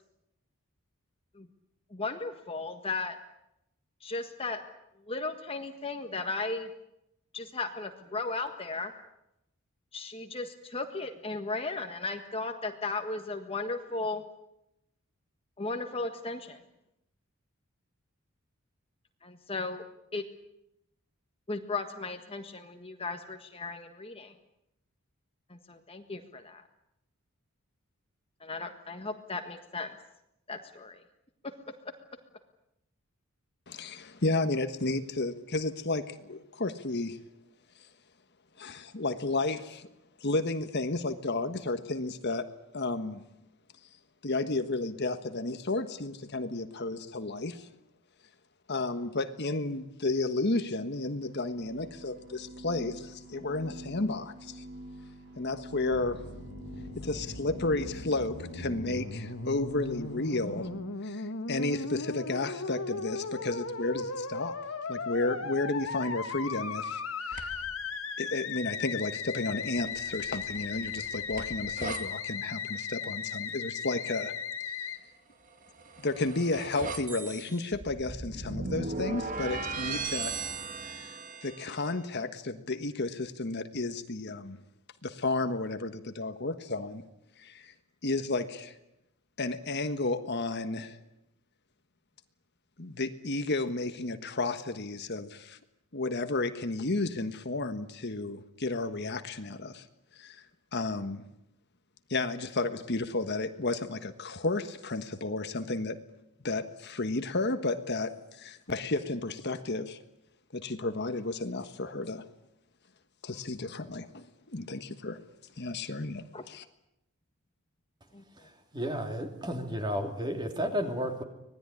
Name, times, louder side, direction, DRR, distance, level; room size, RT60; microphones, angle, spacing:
voice 1, 1.9-3.1 4.0-4.6 5.1-6.7 7.3-8.9 9.9-14.2 15.6-16.6 19.2-19.8 20.1-20.2 21.5-24.3 25.5-26.6 28.4-29.9 30.5-31.0 116.3-116.4 118.1-118.2, left 3 dB, 25° left, 6 dB, 1.5 m, -35 dB
voice 2, 33.7-37.2 38.6-39.9 40.2-43.2 44.2-47.7 48.7-54.6 55.4-56.3 57.0-60.7 61.0-64.6 64.9-67.5 68.2-74.3 74.8-74.9 76.0-80.3 80.9-81.1 81.4-84.6 85.0-87.0 87.4-87.7 88.0-88.8 89.4-91.0 92.8-95.6 95.9-99.8 100.2-100.4 100.7-101.2 102.1-106.0 106.4-110.0 110.5-112.2 113.2-114.3 114.5-115.2 115.6-116.7, left 2 dB, 50° left, 9 dB, 1.4 m, -32 dB
sound 1, 51.3-61.0, right 1 dB, 55° right, 4.4 m, -47 dB
Musical instrument, 55.9-75.0, left 5 dB, 65° left, 1.9 m, -37 dB
sound 2, 67.3-67.7 69.6-72.0 75.5-81.9, right 3 dB, 35° right, 2.4 m, -38 dB
voice 3, 118.7-121.2, equal, 20° right, 5 dB, 3.1 m, -32 dB
25.5 x 19.5 x 10.0 m, 0.84 s
head